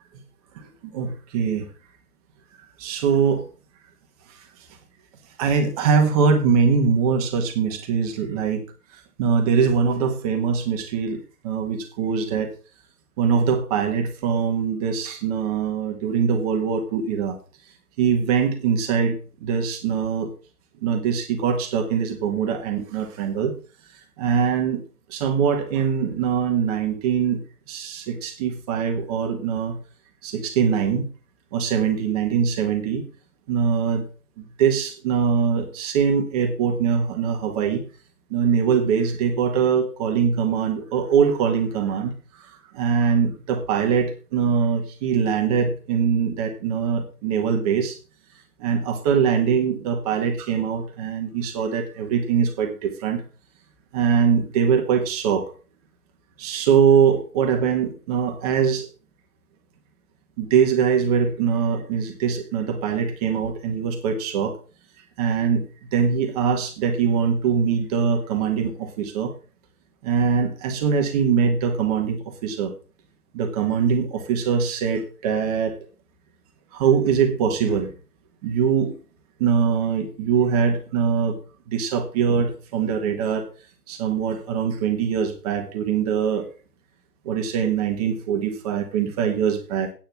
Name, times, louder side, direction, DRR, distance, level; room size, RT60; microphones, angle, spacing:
voice 1, 0.5-1.7 2.8-3.5 4.3-4.4 5.4-8.6 8.9-12.5 13.2-17.4 18.0-20.3 20.8-23.5 24.2-24.8 25.1-27.4 27.7-29.8 30.2-31.1 31.5-33.0 33.5-34.0 34.4-37.8 38.3-48.0 48.6-53.2 53.9-55.5 56.4-58.9 60.4-64.5 65.2-65.7 65.9-69.3 70.0-72.7 73.3-75.7 76.7-77.9 78.4-79.0 79.4-81.3 81.7-83.5 83.9-86.5 87.2-89.9, right 6 dB, 25° right, 5 dB, 1.6 m, -22 dB
9.3 x 8.9 x 6.0 m, 0.38 s
figure-of-eight pair, 135°, 47 cm